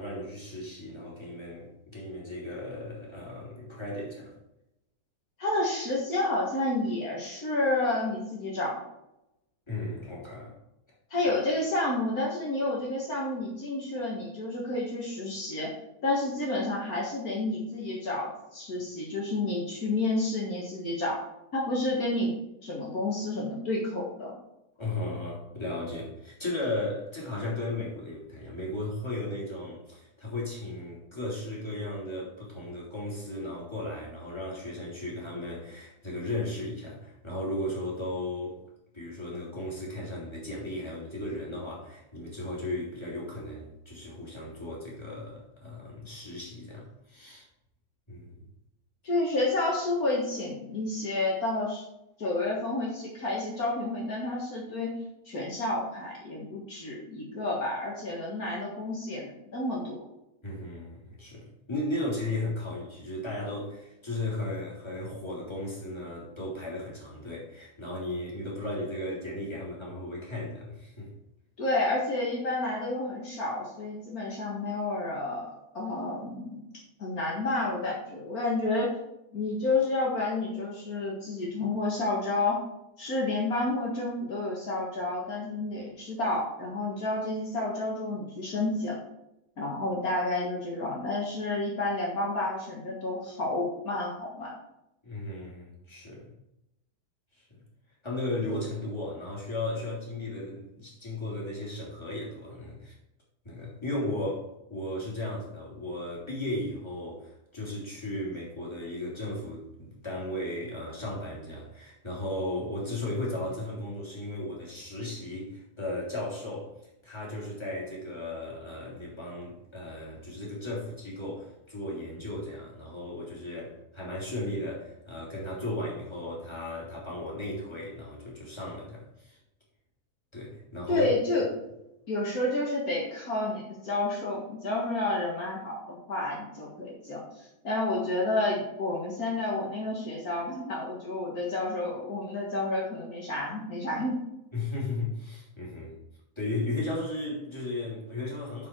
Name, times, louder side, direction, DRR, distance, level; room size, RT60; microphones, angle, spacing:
voice 1, 0.0-4.3 9.7-10.5 24.8-38.6 38.9-47.5 48.1-48.5 60.4-71.1 95.0-96.3 97.3-97.6 98.0-102.9 103.4-116.7 117.0-129.4 130.3-131.1 144.5-146.0 146.4-148.7, left 1 dB, 15° left, -5 dB, 3.1 m, -35 dB
voice 2, 5.4-8.8 11.1-15.7 16.0-21.2 21.5-22.3 22.6-24.3 49.0-51.8 52.2-54.9 55.3-60.0 71.6-75.5 75.7-76.7 77.0-78.9 79.3-82.6 83.0-89.0 89.6-94.5 130.9-131.5 132.1-137.2 137.6-144.2, left 2 dB, 60° left, -3 dB, 2.1 m, -30 dB
10.5 x 4.8 x 4.5 m, 0.89 s
omnidirectional pair, 1.7 m